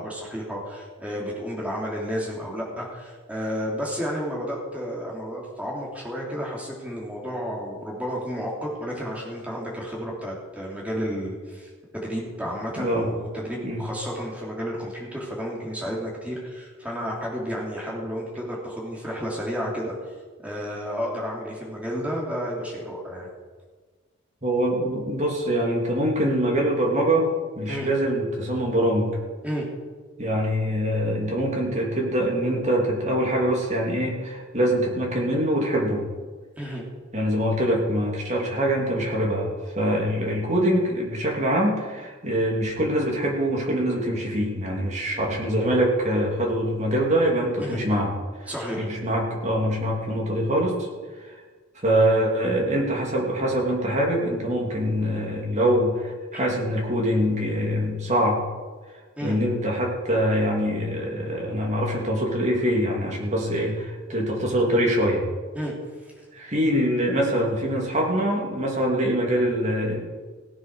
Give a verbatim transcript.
صحيحة آآ بتقوم بالعمل اللازم أو لأ. آآ بس يعني أمّا بدأت أمّا بدأت أتعمق شوية كده حسيت إن الموضوع ربما يكون معقد، ولكن عشان أنت عندك الخبرة بتاعة مجال ال التدريب عامةً آه. والتدريب إمم. خاصةً في مجال الكمبيوتر، فده ممكن يساعدنا كتير. فأنا حابب يعني حابب لو أنت تقدر تاخدني في رحلة سريعة كده آآ أقدر أعمل إيه في المجال ده، ده هيبقى شيء رائع يعني. هو ب بُص، يعني أنت ممكن مجال البرمجة مش إمم. لازم تصمم برامج. إمم. يعني آه، أنت ممكن ت تبدأ إن أنت تت أول حاجة بس يعني إيه، لازم تتمكن منه وتحبه. اهم. يعني زي ما قُلت لك ما تشتغلش حاجة أنت مش حاببها. فال الcoding بشكل عام آآ مش كل الناس بتحبه ومش كل الناس بتمشي فيه. يعني مش عشان زمايلك آه، خدوا المجال ده يبقى أنت اهم. تمشي معاهم. أنا صحيح. مش معاك آه، أنا مش معاك في النقطة دي خالص. فأنت حسب حسب ما أنت حابب. أنت ممكن آه، لو حاسس إن الcoding آه، صعب إمم. وإن أنت حتى يعني آه، أنا ما أعرفش أنت وصلت لإيه فيه، يعني عشان بس إيه ت تختصر الطريق شوية. إمم. في مثلًا في من أصحابنا مثلًا لقي مجال ال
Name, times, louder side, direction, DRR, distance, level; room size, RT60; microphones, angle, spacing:
voice 1, 0.0-19.9 20.4-23.3 27.7-27.9 29.4-29.7 36.6-36.8 47.6-47.8 48.5-48.9 56.3-56.4 59.2-59.4 65.5-65.7, equal, 5° right, -3 dB, 2.9 m, -31 dB
voice 2, 12.8-13.1 13.6-13.8 24.4-29.2 30.2-36.0 37.1-48.1 48.4-50.9 51.1-51.4 51.8-58.4 59.2-65.3 66.3-70.0, equal, 35° right, -1 dB, 2.7 m, -24 dB
17.0 x 7.9 x 6.2 m, 1.5 s
head